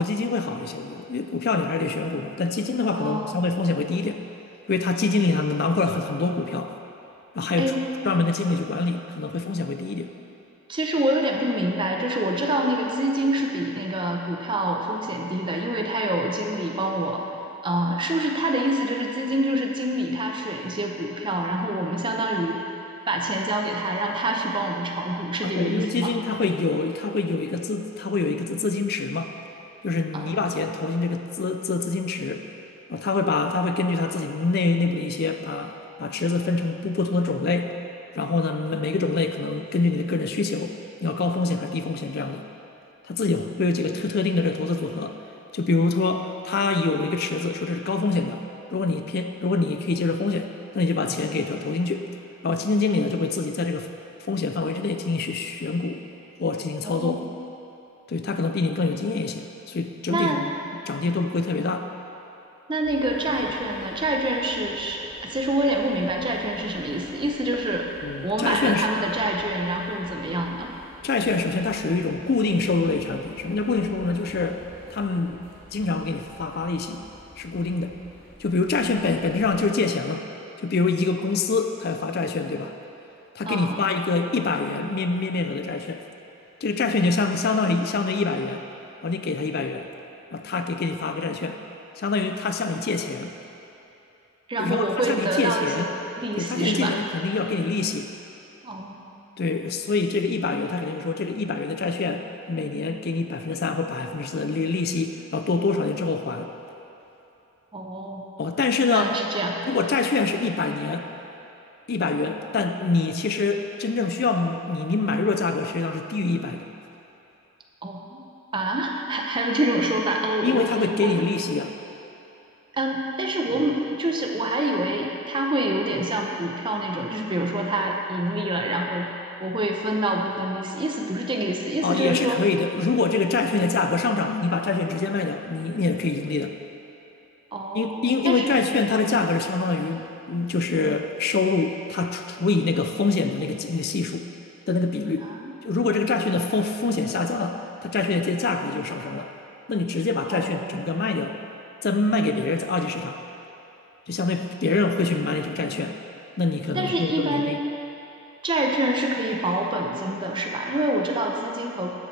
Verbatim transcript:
基金会好一些，因为股票你还是得选股，但基金的话可能相对风险会低一点，因为它基金里它能拿过来很很多股票，然后还有专门的经理去管理，可能会风险会低一点。其实我有点不明白，就是我知道那个基金是比那个股票风险低的，因为它有经理帮我，呃，是不是他的意思就是基金就是经理他选一些股票，然后我们相当于把钱交给他，让他去帮我们炒股，是这个意思吗？基金它会有它会有一个资它会有一个资金池嘛，就是你把钱投进这个资资资金池，他会把他会根据他自己内内部的一些把把池子分成不不同的种类。然后呢，每每个种类可能根据你的个人的需求，你要高风险还是低风险这样的，他自己会有几个特特定的这个投资组合。就比如说，他有一个池子，说这是高风险的，如果你偏，如果你可以接受风险，那你就把钱给投投进去。然后基金经理呢，就会自己在这个风险范围之内进行选选股或进行操作。对，他可能比你更有经验一些，所以整体涨跌都不会特别大。那那个债券呢？债券是是。其实我有点不明白债券是什么意思，意思就是我买了他们的债券，然后怎么样呢？债券首先它属于一种固定收入类产品。什么叫固定收入呢？就是他们经常给你发发利息，是固定的。就比如债券本本质上就是借钱了。就比如一个公司它要发债券，对吧？它给你发一个一百元面面面额的债券，这个债券就相相当于相对一百元，然后你给他一百元，然后他给给你发个债券，相当于他向你借钱。然后他向你借钱，对，他给你借钱肯定要给你利息。哦。对，所以这个一百元，他肯定说这个一百元的债券每年给你百分之三或百分之四的利利息，然后多多少年之后还。哦。哦，但是呢，如果债券是一百年，一百元，但你其实真正需要你你买入的价格实际上是低于一百的。哦啊，还还有这种说法？哦。因为他会给你利息啊。嗯，但是我就是我还以为它会有点像股票那种，就是比如说它盈利了，然后我会分到部分利息，意思不是这个意思，意思就是说。哦，也是可以的。如果这个债券的价格上涨，你把债券直接卖掉，你你也可以盈利的。哦。因因因为债券它的价格是相当于就是收入它除以那个风险的那个那个系数的那个比率，就如果这个债券的风风险下降了，它债券的这价格就上升了，那你直接把债券整个卖掉。再卖给别人，在二级市场，就相对别人会去买你这个债券，那你可能。但是，一般债券是可以保本金的，是吧？因为我知道资金和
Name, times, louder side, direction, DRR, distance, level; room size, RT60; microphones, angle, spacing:
voice 1, 0.0-4.2 4.7-6.7 7.3-7.7 8.0-10.1 25.4-29.3 29.8-32.4 32.9-35.7 36.0-37.7 38.1-40.7 41.0-42.4 43.1-45.2 45.5-48.4 48.7-50.5 50.7-52.0 52.4-53.9 54.3-56.0 56.4-57.2 58.1-60.4 60.9-61.9 68.0-68.9 71.0-74.6 74.9-75.4 75.7-77.0 77.4-77.9 78.4-80.2 80.6-82.7 83.4-86.0 86.6-88.6 89.0-89.9 90.3-91.6 92.0-93.3 94.6-95.9 96.3-98.1 99.4-102.2 102.5-106.5 108.4-109.2 109.6-111.1 111.9-116.7 120.4-121.7 131.8-136.5 137.7-144.3 144.7-145.3 145.6-149.3 149.7-151.4 151.8-153.2 154.1-155.9 156.4-157.6, left 3 dB, 50° left, 7 dB, 0.4 m, -25 dB
voice 2, 2.9-3.3 7.6-7.8 10.7-17.2 17.6-22.6 23.1-26.1 30.1-30.4 56.8-57.2 60.1-60.5 62.7-67.9 68.2-70.7 83.4-83.8 94.5-97.0 98.6-99.0 107.7-108.2 108.9-109.6 117.8-118.2 118.5-120.7 121.0-121.2 122.7-129.1 129.4-132.4 137.5-138.6 145.2-145.5 150.3-150.8 156.7-157.5 158.4-162.0, right 1 dB, 25° right, 1 dB, 0.7 m, -26 dB
sound 1, 62.8-79.6, equal, 15° left, 2.1 m, -48 dB
12.5 x 8.0 x 3.3 m, 2.9 s
head